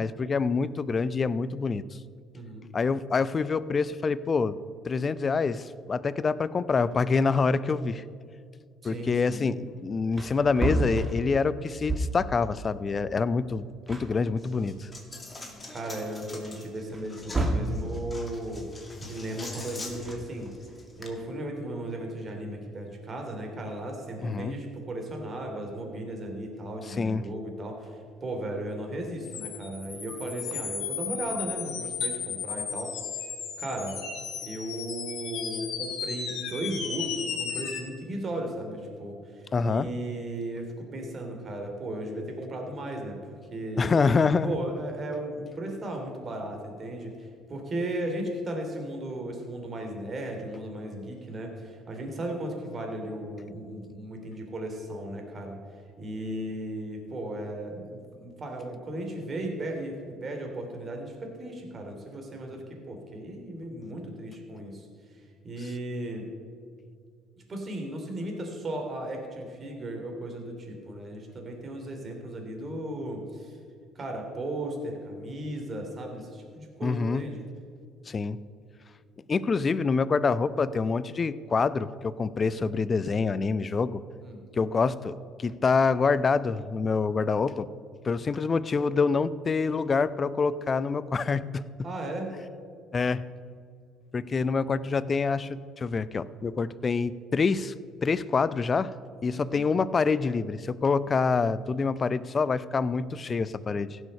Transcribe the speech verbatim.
porque é muito grande e é muito bonito. Aí eu, aí eu fui ver o preço e falei, pô, trezentos reais até que dá para comprar. Eu paguei na hora que eu vi. Porque, assim, em cima da mesa, ele era o que se destacava, sabe? Era muito, muito grande, muito bonito. Cara, eu tive esse mesmo dilema quando eu vi, assim, eu fui no evento, nos eventos de anime aqui perto de casa, né? Cara, lá sempre uhum. vende, tipo, colecionável, as bobinas ali e tal, de jogo e tal. Pô, velho, eu não resisto, né, cara? Aí eu falei assim, ah, eu vou dar uma olhada, né? No gostaria de comprar e tal. Cara, eu comprei dois bustos por um preço muito irrisório, sabe? Tipo, uhum. e eu fico pensando, cara, pô, eu devia ter comprado mais, né? Porque, pô, é, é, o preço tava muito barato, entende? Porque a gente que tá nesse mundo, esse mundo mais nerd, um mundo mais geek, né? A gente sabe quanto que vale ali um, um item de coleção, né, cara? E, pô, é... quando a gente vê e perde, perde a oportunidade, a gente fica triste, cara. Não sei você, mas eu fiquei, pô, fiquei muito triste com isso. E, tipo assim, não se limita só a action figure ou coisa do tipo, né? A gente também tem os exemplos ali do, cara, pôster, camisa, sabe? Esse tipo de coisa, uhum. entende? Sim. Inclusive, no meu guarda-roupa tem um monte de quadro que eu comprei sobre desenho, anime, jogo, que eu gosto, que tá guardado no meu guarda-roupa, pelo simples motivo de eu não ter lugar para eu colocar no meu quarto. Ah, é? É. Porque no meu quarto já tem, acho... Deixa eu ver aqui, ó. Meu quarto tem três, três quadros já e só tem uma parede livre. Se eu colocar tudo em uma parede só, vai ficar muito cheio essa parede.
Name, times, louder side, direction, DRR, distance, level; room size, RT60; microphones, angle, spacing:
voice 1, 0.0-1.8 2.7-4.6 4.8-8.0 8.8-14.9 24.2-24.6 26.9-27.2 39.5-39.9 43.8-44.5 76.8-77.2 78.1-78.4 79.3-84.0 84.5-87.7 88.0-91.6 92.9-93.3 94.1-97.7 98.0-98.9 99.2-104.0, left 4 dB, 35° left, 17 dB, 0.5 m, -26 dB
voice 2, 2.3-2.6 8.8-9.5 15.7-18.7 19.0-20.5 21.0-32.9 33.6-34.0 34.4-43.9 44.4-55.6 56.0-64.9 65.4-66.3 67.5-73.6 73.9-77.4 84.2-84.4 91.8-92.3 99.3-99.7, right 1 dB, 40° right, 2 dB, 2.8 m, -36 dB
Wood, 9.7-9.8 10.1-12.4 13.5-13.6 13.9-15.1 15.6-15.7 16.9-17.8 19.8-20.8, right 2 dB, 20° right, 1.6 m, -31 dB
Coin (dropping), 14.4-21.1, left 2 dB, 20° left, 2.2 m, -44 dB
sound 1, 29.2-37.8, left 7 dB, 60° left, 1.6 m, -35 dB
16.0 x 6.5 x 5.5 m, 2.3 s
hypercardioid pair, 60°, 0 cm